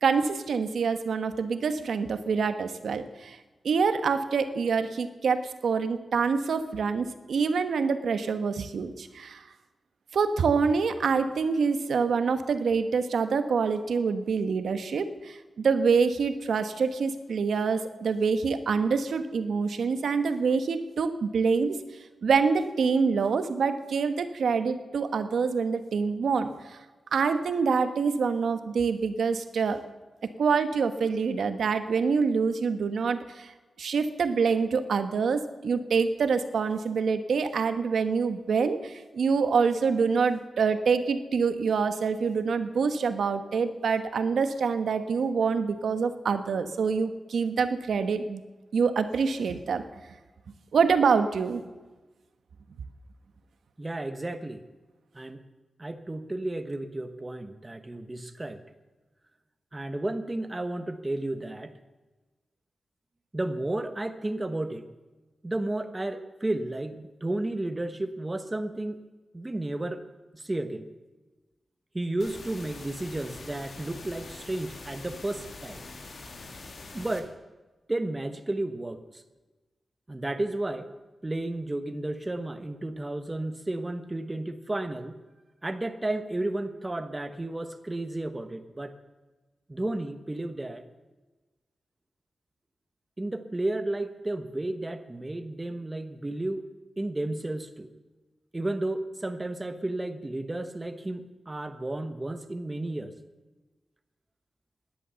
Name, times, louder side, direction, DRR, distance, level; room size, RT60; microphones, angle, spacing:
voice 1, 0.0-3.4 3.6-9.4 10.1-21.8 22.2-26.8 27.1-29.8 30.4-33.5 33.8-48.4 48.7-49.8 50.7-51.6, right 5 dB, 85° right, 9 dB, 1.2 m, -26 dB
voice 2, 53.8-54.6 55.1-55.4 55.8-58.6 59.7-61.7 63.3-64.9 65.4-69.0 69.3-70.0 70.3-70.9 71.9-75.9 76.9-77.3 77.9-79.2 80.1-80.9 81.2-85.2 85.6-88.9 89.7-90.8 93.2-96.6 97.0-97.9 98.5-103.1, right 2 dB, 15° right, 8 dB, 1.0 m, -32 dB
sound 1, 72.2-77.2, left 3 dB, 55° left, 2.5 m, -44 dB
18.0 x 11.0 x 7.0 m, 1.2 s
wide cardioid pair, 150°, 0 cm